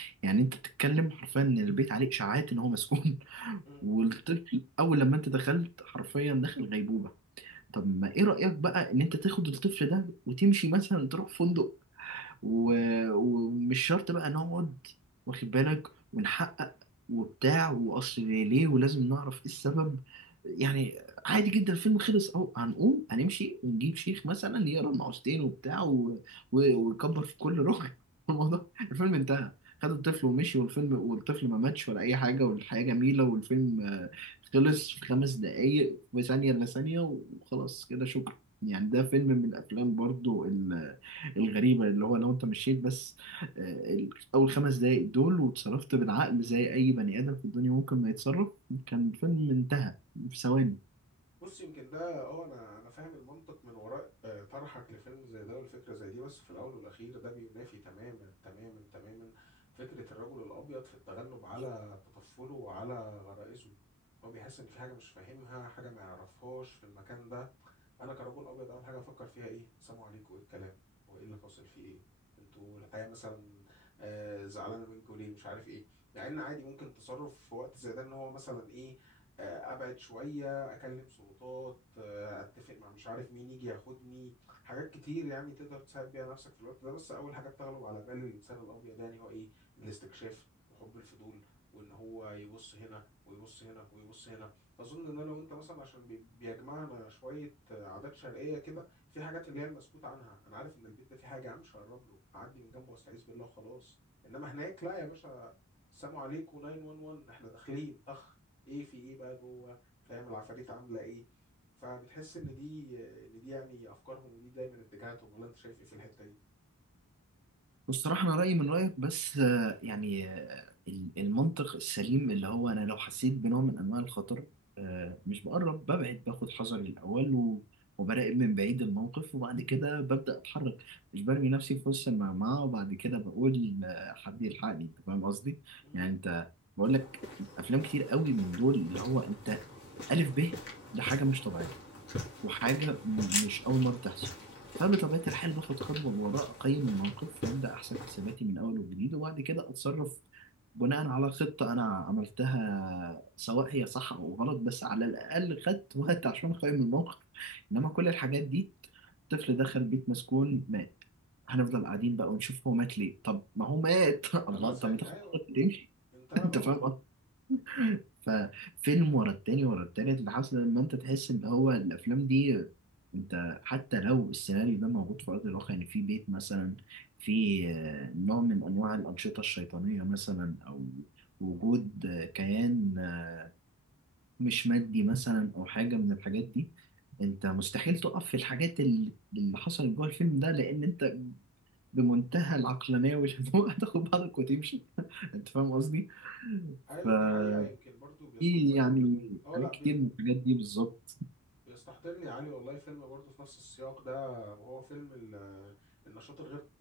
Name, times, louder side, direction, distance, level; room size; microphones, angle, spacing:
voice 1, 0.0-7.1 7.4-11.7 12.0-14.7 15.3-15.8 16.1-16.7 17.1-27.9 28.3-29.5 29.8-38.3 38.6-50.8 117.9-124.5 124.8-127.6 128.0-136.5 136.8-137.1 137.4-139.6 140.1-140.5 140.9-141.7 142.4-144.3 144.8-150.4 150.7-158.7 159.3-160.9 161.5-165.0 165.5-165.8 166.3-166.9 167.5-172.7 173.1-181.0 181.4-183.5 184.4-186.7 187.2-191.3 191.9-196.8 197.0-197.7 198.4-200.9, right 3 dB, 80° right, 1.1 m, -30 dB
voice 2, 51.4-63.7 64.2-70.7 71.1-72.0 72.4-90.4 90.7-91.4 91.7-93.0 93.3-94.5 94.8-103.9 104.2-105.5 105.9-108.3 108.7-109.8 110.0-111.2 111.8-116.3 135.8-136.1 164.5-165.3 166.1-166.7 196.9-198.5 198.7-199.1 199.4-199.9 201.7-206.6, equal, 25° left, 3.8 m, -46 dB
sound 1, 136.8-148.3, left 2 dB, 45° left, 3.0 m, -43 dB
8.1 x 4.0 x 3.9 m
head